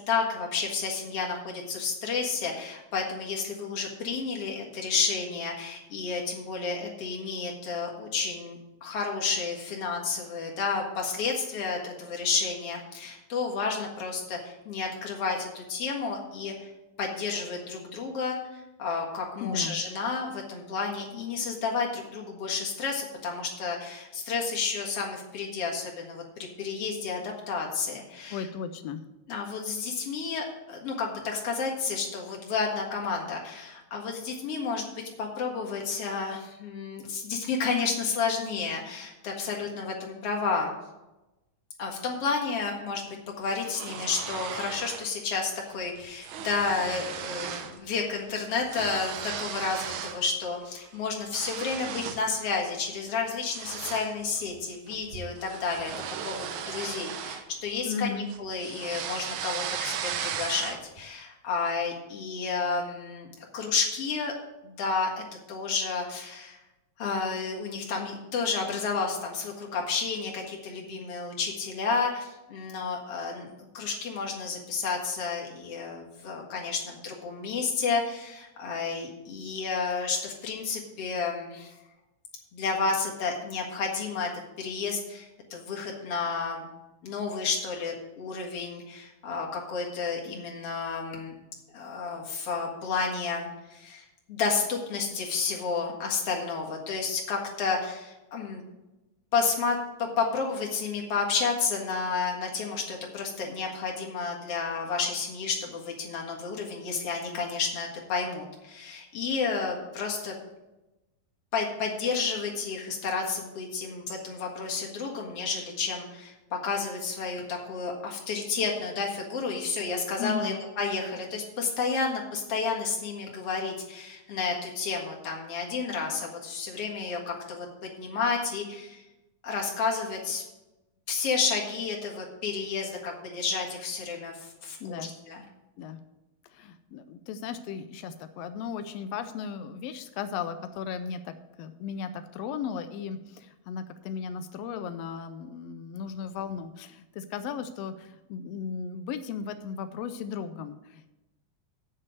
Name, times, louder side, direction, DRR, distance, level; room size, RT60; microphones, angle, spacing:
voice 1, 0.1-16.7 17.0-26.2 26.6-28.5 29.3-34.8 35.2-40.7 41.8-55.9 56.2-63.3 63.5-64.4 64.6-66.6 67.0-73.5 73.7-81.7 82.5-84.3 84.6-86.7 87.0-91.4 91.7-98.6 99.3-110.4 111.5-129.0 129.4-130.4 131.1-135.4, left 5 dB, 55° left, -1 dB, 2.5 m, -31 dB
voice 2, 19.4-19.8 28.3-29.0 57.8-58.3 120.2-120.6 134.8-135.1 135.8-136.0 136.5-151.1, left 6 dB, 85° left, 9 dB, 1.4 m, -36 dB
sound 1, 43.5-45.1 45.5-45.7 46.0-47.8 48.1-50.2 50.7-52.3 52.8-53.0 53.4-58.0 58.3-61.0, right 8 dB, 80° right, 2.2 m, -37 dB
8.4 x 6.4 x 7.6 m, 1.0 s
omnidirectional pair, 3.5 m